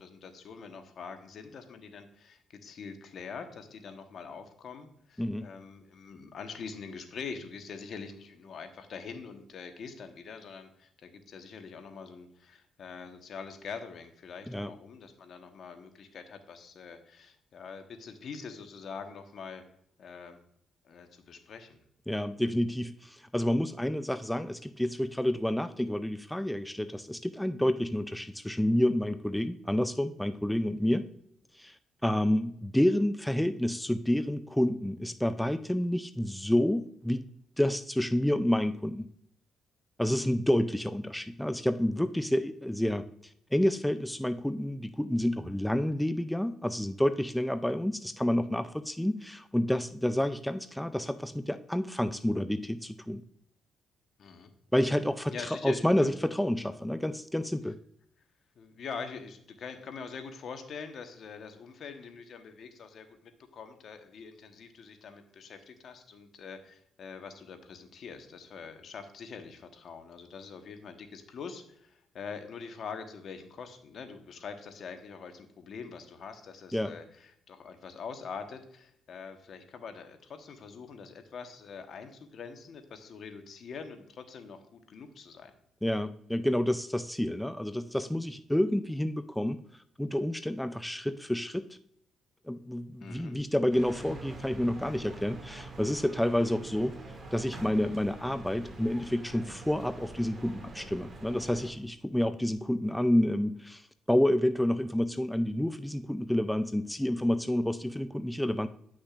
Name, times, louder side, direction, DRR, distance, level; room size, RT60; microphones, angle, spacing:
voice 1, 0.0-19.6 20.0-20.4 20.8-21.8 54.2-54.5 55.3-56.1 58.6-85.5 93.0-93.4, left 5 dB, 60° left, 6 dB, 1.1 m, -44 dB
voice 2, 5.2-5.5 14.5-14.7 22.1-31.1 31.5-31.8 32.0-37.3 37.6-39.1 40.0-43.1 43.5-53.2 54.7-57.8 76.7-76.9 85.8-89.6 90.0-91.8 92.5-97.0 97.3-108.7, left 1 dB, 5° left, 11 dB, 0.4 m, -29 dB
sound 1, 93.7-101.7, right 2 dB, 35° right, 2.2 m, -45 dB
9.9 x 6.2 x 2.5 m, 0.70 s
cardioid pair, 90°, 0 cm